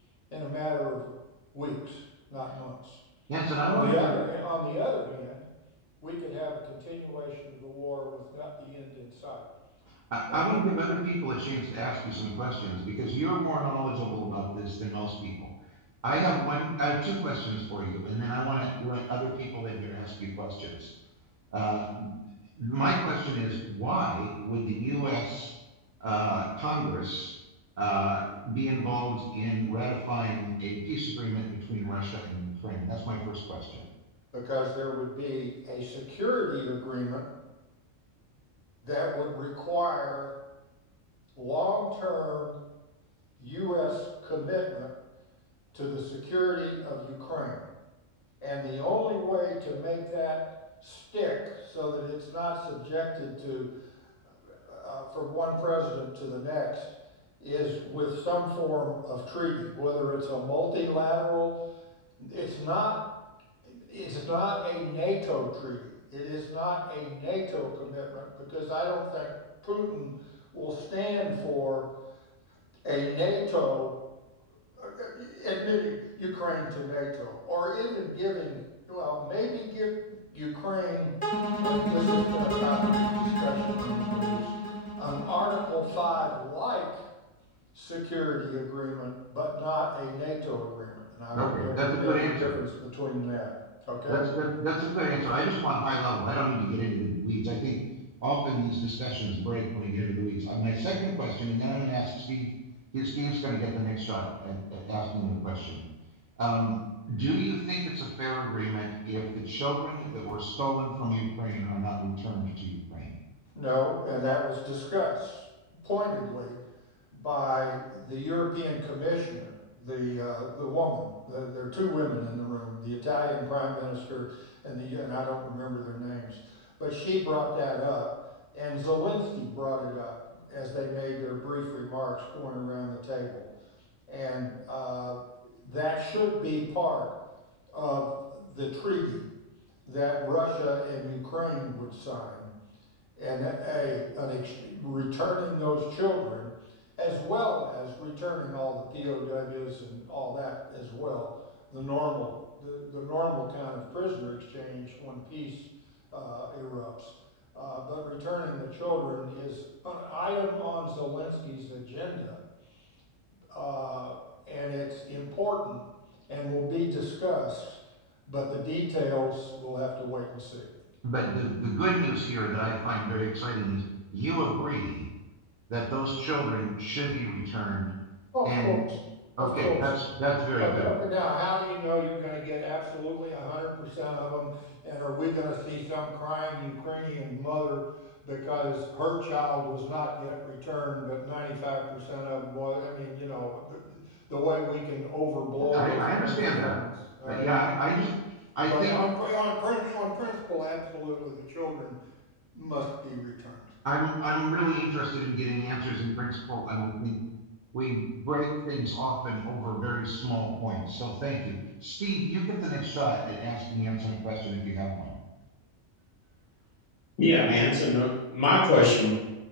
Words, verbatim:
in a matter of weeks, not months. Yes, and I'm on the other, on the other hand, we could have a continuation of the war with not the end in sight. I, I want to give other people a chance to ask you some questions because you're more knowledgeable about this than most people. I have one, I have two questions for you, and then I want to let other people in here ask you questions. Uh, my question is, why would the U S uh, Congress uh, be involved in ratifying a peace agreement between Russia and Ukraine? That's my first question. Because there would be a security agreement that would require long-term U S commitment to the security of Ukraine. And the only way to make that stick so that it's not subjected to, uh, from one president to the next, is with some form of treaty, whether it's a multilateral, it's not, it's not a NATO treaty. It is not a NATO commitment because I don't think Putin will stand for a NATO admitting Ukraine to NATO, or even giving, well, maybe give Ukraine, and this has been a topic of discussion, an Article five-like security agreement, but not a NATO agreement. And I okay, that's a good answer. Difference between that. Okay. That's good. That's a good answer. I just want high level. I don't need to get into the weeds. I think often these discussions break when we get into the weeds. Uh, my second question, and then I'm going to ask Steve. Steve's going to get the next shot at, at asking the question. Um, do you think it's a fair agreement if the children that were stolen from Ukraine are not returned to Ukraine? No, and that was discussed pointedly by the European Commissioner, the uh, the woman. The, there are two women in the room, the Italian Prime Minister and the, and I don't remember their names, but she brought that up, and Zelensky brought it up as they made their brief remarks going around the table. And uh, that should be part of the treaty that Russia and Ukraine would sign, and a, an returning those children, as well as returning all the P O Ws and all that as well, the normal, the, the normal kind of prisoner exchange when peace uh, erupts. Uh, but returning the children is an item on Zelensky's agenda, uh, and it's important and will be discussed, but the details we'll have to wait and see. But the, the good news here that I find very exciting is you agree that those children should be returned. Oh, and, of course. Okay, of course. that's that's very okay. good. Now, how do you know you're going to get absolutely one hundred percent of them? And are we going to see some crying Ukrainian mother because her child was not yet returned, but ninety-five percent of them was? I mean, you know, the, the way we can overblow. I, I understand that. Right? Yeah, I just, I but think on, on, on principle, absolutely, the children must be returned. I'm, I'm really interested in getting answers in principle. I don't think we break things often over very small points. So thank you. Steve, you get the next shot at asking and answering a question if you have one. Yeah, Hanson, my question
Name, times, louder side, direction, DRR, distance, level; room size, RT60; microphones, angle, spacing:
voice 1, 0.3-1.1 1.5-2.0 2.3-3.0 3.6-5.4 6.0-9.4 10.3-10.6 34.3-37.2 38.8-40.3 41.4-42.6 43.4-44.9 45.7-47.6 48.4-50.4 50.8-53.7 54.4-56.9 57.4-61.8 62.2-63.0 63.6-69.3 69.6-71.9 72.8-73.9 74.8-78.6 78.9-81.1 81.6-84.5 85.0-87.1 87.7-93.5 93.9-94.2 113.5-115.5 115.8-116.5 117.2-128.1 128.5-133.4 134.1-137.1 137.7-139.3 139.9-142.5 143.2-146.5 147.0-151.3 151.7-152.3 152.6-155.7 156.1-157.1 157.5-162.4 163.5-164.1 164.5-165.9 166.3-167.8 168.3-170.7 178.3-179.0 179.4-179.8 180.6-196.9 197.2-197.5 198.7-201.9 202.5-203.7, left 1 dB, 55° left, -5 dB, 0.9 m, -32 dB
voice 2, 3.3-4.2 9.9-15.5 16.0-20.9 21.5-22.1 22.6-25.6 26.0-27.4 27.8-33.8 91.3-92.5 94.1-97.8 98.2-102.5 102.9-105.8 106.4-106.8 107.1-113.1 171.0-173.8 174.1-175.0 175.7-177.9 178.4-178.8 179.4-180.9 195.6-196.8 197.3-198.1 198.6-199.0 203.8-207.1 207.7-211.5 211.8-215.1, right 2 dB, 65° right, -5 dB, 0.4 m, -30 dB
sound 1, 81.2-86.3, left 1 dB, 10° left, 0.4 m, -29 dB
voice 3, 217.2-219.1, left 2 dB, 85° left, -6 dB, 1.1 m, -22 dB
2.9 x 2.5 x 2.8 m, 1.0 s
omnidirectional pair, 1.4 m